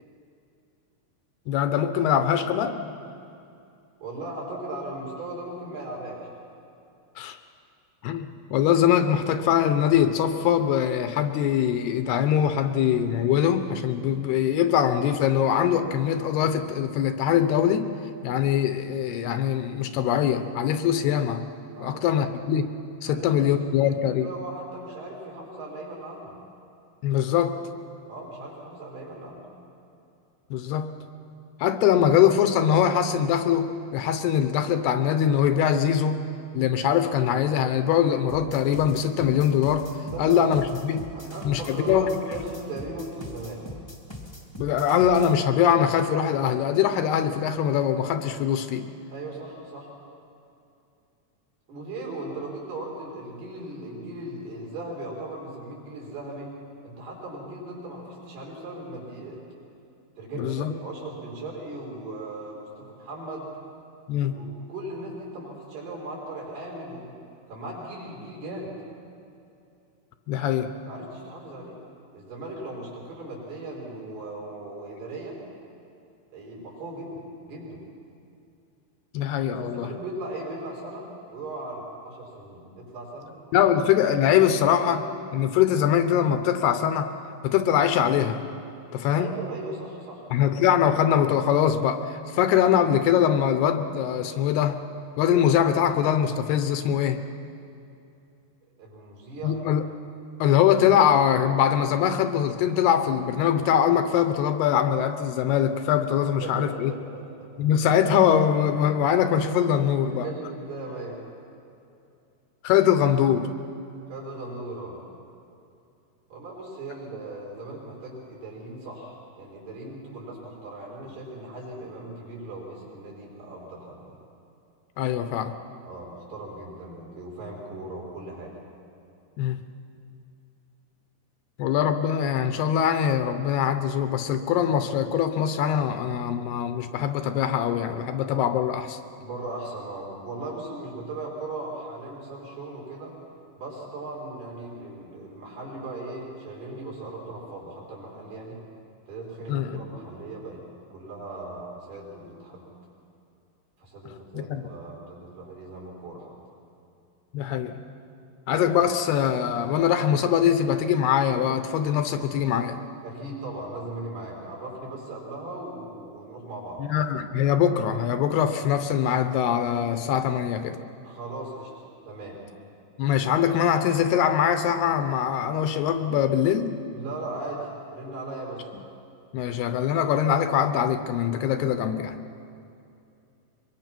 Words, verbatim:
ده ده ممكن ما يلعبهاش كمان. والله اعتقد على المستوى ده ممكن ما يلعبهاش. والله الزمالك محتاج فعلا النادي يتصفى بحد يدعمه وحد يموله عشان ب- ب- يفضل على نضيف، لأنه عنده كمية قضايا في الت- في الاتحاد الدولي. يعني يعني مش طبيعية، عليه فلوس ياما أكتر من حوالي ستة مليون دولار المشكله تقريبا. هو حتى مش عارف يحافظ على اللعيبه اللي عنده. بالظبط. اه مش عارف يحافظ على اللعيبه اللي عنده. بالظبط. حتى لما جاله فرصة إن هو يحسن دخله، يحسن الدخل بتاع النادي، إن هو يبيع زيزو اللي مش عارف كان عايزها، هيبيعه الإمارات تقريبا ب ستة مليون دولار. قال لا، أنا مش بس هبيع. حتى مش هبيعه. مرتضى منعش تقريبا في الزمالك. قال لا، أنا مش هبيعه، أنا خايف يروح الأهلي. أدي راح الأهلي في الآخر وما وما خدتش فلوس فيه. ايوه صح صح. وغيره انت لو جيت دورت ال- الجيل ال- الجيل ال- الذهبي يعتبر بنسميه الجيل الذهبي. انت حتى من الجيل ده انت ما حافظتش عليه بسبب الماديات. انت رجعت بالظبط. اشرف بن شرقي ومصطفى محمد مم. وكل الناس دي انت ما حافظتش عليهم، ومعاك طارق حامد وكان معاك جيل جيل جامد. دي حقيقة. ما عرفتش تحافظ عليه. الزمالك لو مستقر ماديا و- واداريا يبقى قوي جدا جدا. دي حقيقة بس الزمالك والله. بيطلع ايه، بيطلع سنه ويقع عشر سنين، يطلع سنه. لا، الفكرة العيب الصراحة إن فرقة الزمالك دي لما بتطلع سنة بتفضل عايشة عليها. أنت فاهم؟ ايوه ايوه صح صح. احنا طلعنا وخدنا بطولة خلاص بقى. فاكر انا قبل كده لما الواد آه، اسمه ايه ده، الواد المذيع بتاعك وده المستفز اسمه ايه، المذيع. اللي هو طلع بعد ما الزمالك خد بطولتين، طلع في البرنامج بتاعه قال ما كفايه بطولات بقى يا عم لعيبه الزمالك، كفايه بطولات ومش عارف ايه. من ساعتها و- وعينك ما تشوف الا النور بقى. جامد ده يا مان. خالد الغندور. خالد الغندور اه. والله بص، هي الزمالك محتاج اداريين صح، يعني اداريين تكون ناس محترمه. يعني انا شايف ان حازم امام كبير لو مسك النادي يبقى افضل حد. ايوه فعلا. اه محترم جدا وفاهم كوره وكل حاجه. مم. والله ربنا يعني ان شاء الله، يعني ربنا يعدي ظروف. بس الكره المصريه، الكره في مصر يعني انا أنا ما مش بحب اتابعها قوي، يعني بحب اتابع بره احسن. بره احسن اه. والله بص أنا مش بتابع كوره حاليا بسبب الشغل وكده. بس طبعا يعني ال- ال- المحلي بقى ايه شاغلني، بس قربت انفضه حتى المحل يعني. ابتديت اتخانق في الكوره مم. المحليه بقت كلها فساد والاتحاد، فساد دي ختان، حقيقة. فابتديت الواحد يزهق من الكوره حتى. دي حقيقة. عايزك بس آه، وانا رايح المسابقة دي تبقى تيجي معايا بقى، تفضي نفسك وتيجي معايا. اكيد طبعا لازم اجي معاك، عرفني بس قبلها ونروح مع بعض. هي بكرة هي بكرة في نفس الميعاد ده على الساعة تمانية كده. خلاص قشطه تمام. مش عندك مانع تنزل تلعب معايا ساعة مع أنا والشباب بالليل؟ لا لا عادي، رن عليا يا باشا. ماشي، هكلمك وأرن عليك وأعدي عليك كمان، ده كده كده جنبي يعني.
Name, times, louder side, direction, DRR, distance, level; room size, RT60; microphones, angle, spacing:
voice 1, 1.5-2.8 7.2-7.4 8.0-17.9 18.2-21.4 21.8-22.7 23.0-24.3 27.0-27.5 30.5-30.9 31.6-36.2 36.5-39.9 40.2-41.1 41.5-42.1 44.6-48.9 60.3-60.7 64.1-64.3 70.3-70.7 79.1-79.9 83.5-85.0 85.3-87.1 87.4-88.4 88.9-89.3 90.3-94.8 95.2-97.2 99.4-99.9 100.4-106.9 107.6-110.3 112.6-113.5 125.0-125.5 129.4-129.6 131.6-139.0 149.5-149.8 154.3-154.6 157.3-157.8 158.5-162.8 166.8-170.8 173.0-176.8 179.3-182.2, left 9 dB, 80° left, 8 dB, 2.7 m, -22 dB
voice 2, 4.0-6.3 21.7-22.2 23.1-26.3 28.1-29.4 40.1-40.4 41.1-43.7 49.1-49.9 51.7-56.6 56.8-59.4 60.2-63.5 64.2-67.1 67.5-68.7 70.9-71.8 72.1-75.4 76.3-77.8 79.5-83.4 83.6-83.7 89.1-90.5 98.8-99.6 106.4-107.5 110.1-111.2 114.1-115.0 116.3-124.2 125.8-128.5 139.2-143.2 143.6-148.6 149.1-150.6 150.9-152.7 153.8-156.3 163.0-166.9 171.0-171.7 172.0-172.4 176.9-178.7, right 2 dB, 65° right, -4 dB, 6.7 m, -38 dB
sound 1, 38.3-45.3, left 1 dB, 15° left, 0.8 m, -40 dB
23.0 x 23.0 x 6.0 m, 2.6 s
omnidirectional pair, 4.9 m